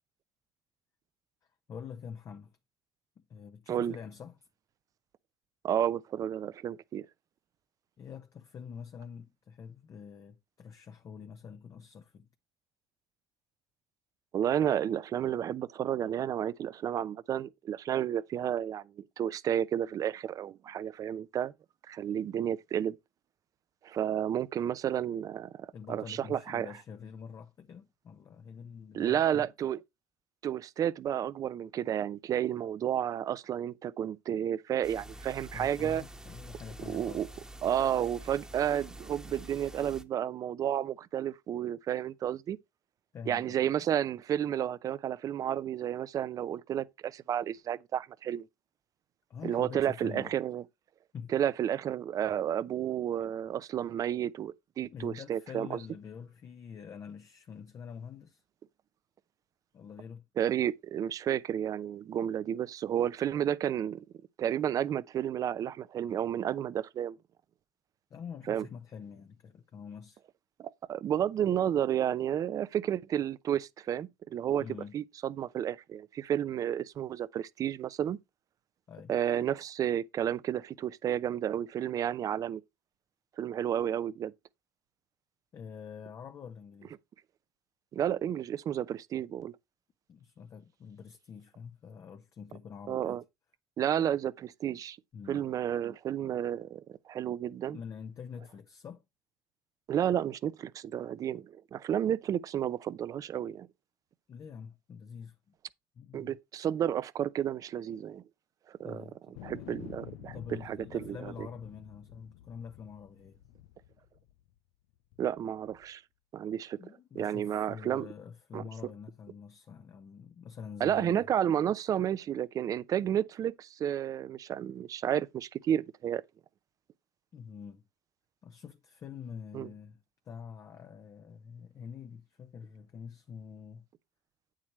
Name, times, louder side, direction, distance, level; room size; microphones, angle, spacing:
voice 1, 1.7-2.6 3.2-4.3 8.0-12.3 25.7-29.5 35.5-37.3 43.1-43.8 49.3-50.3 51.1-51.3 54.9-58.4 59.7-60.2 68.1-70.2 74.6-74.9 78.9-79.1 85.5-87.0 90.1-93.2 93.8-94.1 95.1-95.5 97.7-99.0 104.3-105.4 106.0-106.3 108.8-109.4 110.3-113.4 116.8-121.3 126.0-126.1 127.3-127.8 128.4-130.0 130.2-133.8, left 7 dB, 45° left, 1.0 m, -46 dB
voice 2, 5.6-7.1 14.3-21.5 21.9-23.0 23.8-26.7 28.9-29.8 30.4-36.0 36.9-37.3 37.6-42.6 43.3-48.5 49.4-50.6 51.3-55.8 60.4-64.0 64.4-67.2 68.5-68.7 70.6-74.6 74.9-78.2 79.1-82.6 83.4-84.3 87.9-89.6 92.9-93.2 93.8-95.0 95.3-97.8 99.9-103.7 106.1-108.2 108.7-109.0 109.4-111.5 115.2-116.0 116.3-116.8 117.1-118.1 118.5-118.6 120.8-126.2 129.5-129.7, right 10 dB, 50° right, 0.6 m, -31 dB
sound 1, 34.8-40.0, right 1 dB, 5° right, 1.3 m, -47 dB
sound 2, 109.4-114.6 115.1-115.9, left 15 dB, 80° left, 0.6 m, -50 dB
8.6 x 7.5 x 3.1 m
supercardioid pair, 80°, 8 cm